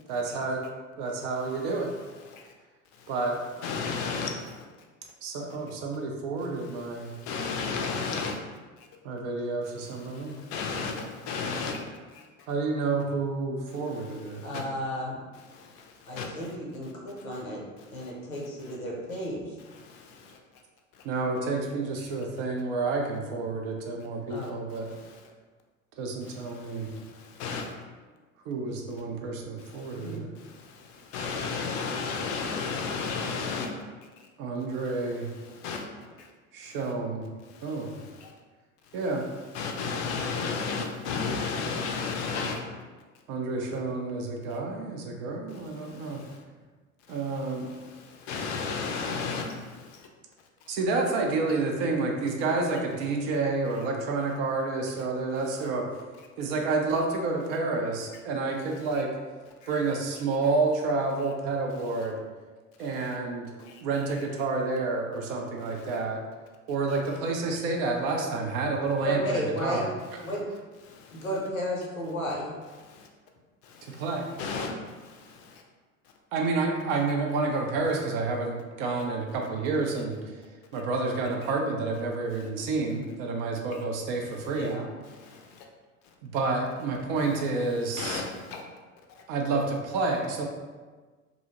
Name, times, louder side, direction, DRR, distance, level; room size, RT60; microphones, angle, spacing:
voice 1, 0.1-0.7 1.0-1.9 3.1-3.4 5.2-7.2 9.0-10.4 12.5-14.4 21.0-24.9 26.0-26.9 28.5-30.3 34.4-35.3 36.5-37.3 37.6-37.9 38.9-39.3 43.3-46.2 47.1-47.7 50.7-55.9 56.4-59.1 59.7-62.2 62.8-63.5 63.8-66.2 66.7-69.9 73.8-74.4 76.3-80.4 80.7-84.8 86.2-88.2 89.3-90.4, right 3 dB, 45° right, 2 dB, 0.4 m, -29 dB
voice 2, 3.6-4.6 7.1-8.4 10.1-11.8 12.1-12.2 14.4-14.6 15.5-16.5 18.0-18.1 18.6-18.8 19.7-20.4 26.5-27.7 29.6-33.7 35.6-35.8 36.2-36.3 37.5-37.7 38.2-38.3 39.5-42.6 45.8-46.4 47.1-47.2 47.9-50.0 63.6-63.7 70.9-71.3 72.9-73.1 73.6-74.0 74.4-74.7 75.0-75.6 85.2-85.6 88.0-88.6, left 5 dB, 40° left, 2 dB, 0.5 m, -34 dB
voice 3, 14.4-15.2 16.1-17.6 17.9-19.4 24.3-24.5 30.0-30.2 69.0-69.9 70.2-70.4 71.1-72.5 74.5-74.6 84.5-84.9, equal, 85° left, -2 dB, 0.6 m, -33 dB
2.5 x 2.0 x 2.8 m, 1.4 s
figure-of-eight pair, 70°, 41 cm